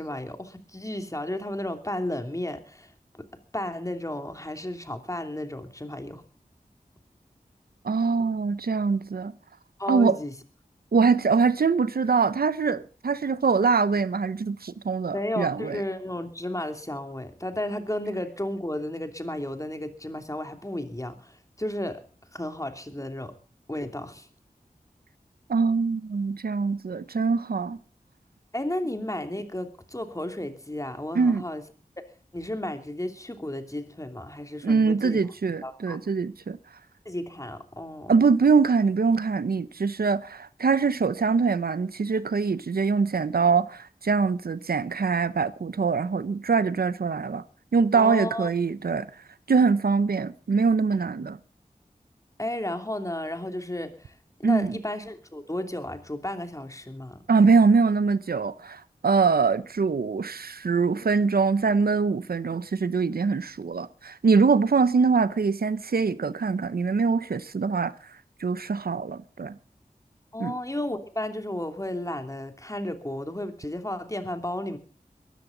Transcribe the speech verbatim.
麻油，哇，巨香，就是他们那种拌冷面，拌那种韩式炒饭的那种芝麻油，哦，这样子啊，我超级香。我还真我还真不知道，它是它是会有辣味吗？还是就是普通的没有，就原味？是那种芝麻的香味，但但是它跟那个中国的那个芝麻油的那个芝麻香味还不一样，就是很好吃的那种味道。嗯，这样子真好。哎，那你买那个做口水鸡啊，我很嗯好奇，你是买直接去骨的鸡腿吗？还是说你会嗯，自自己砍己去，对自己去。自己砍啊？啊，哦，不，不用看，你不用看，你只是它是手枪腿嘛，你其实可以直接用剪刀这样子剪开，把骨头，然后一拽就拽出来了，用刀也可哦，以，对，就很方便，没有那么难的。哎，然后呢？然后就是，那一嗯。般是煮多久啊？煮半个小时吗？啊，没有没有那么久，呃，煮十分钟，再焖五分钟，其实就已经很熟了。你如果不放心的话，可以先切一个看看，里面没有血丝的话，就是好了。对，嗯。哦，因为我一般就是我会懒得看着锅，我都会直接放到电饭煲里面。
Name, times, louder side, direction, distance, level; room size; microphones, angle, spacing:
voice 1, 0.0-3.2 3.5-6.2 9.8-10.3 15.1-22.0 22.3-23.3 23.7-24.3 28.5-31.6 32.3-35.2 35.6-36.0 37.0-38.1 47.9-48.5 52.4-54.1 54.4-57.2 70.3-74.8, left 1 dB, 20° left, 2.8 m, -33 dB
voice 2, 7.8-9.3 9.9-10.2 10.9-15.8 25.5-27.8 31.1-31.4 34.6-36.6 38.1-47.4 47.7-49.1 49.5-51.4 54.4-54.8 57.3-67.9 68.4-69.6 70.4-70.5, right 5 dB, 90° right, 0.8 m, -23 dB
22.5 x 13.5 x 3.9 m
wide cardioid pair, 50°, 15 cm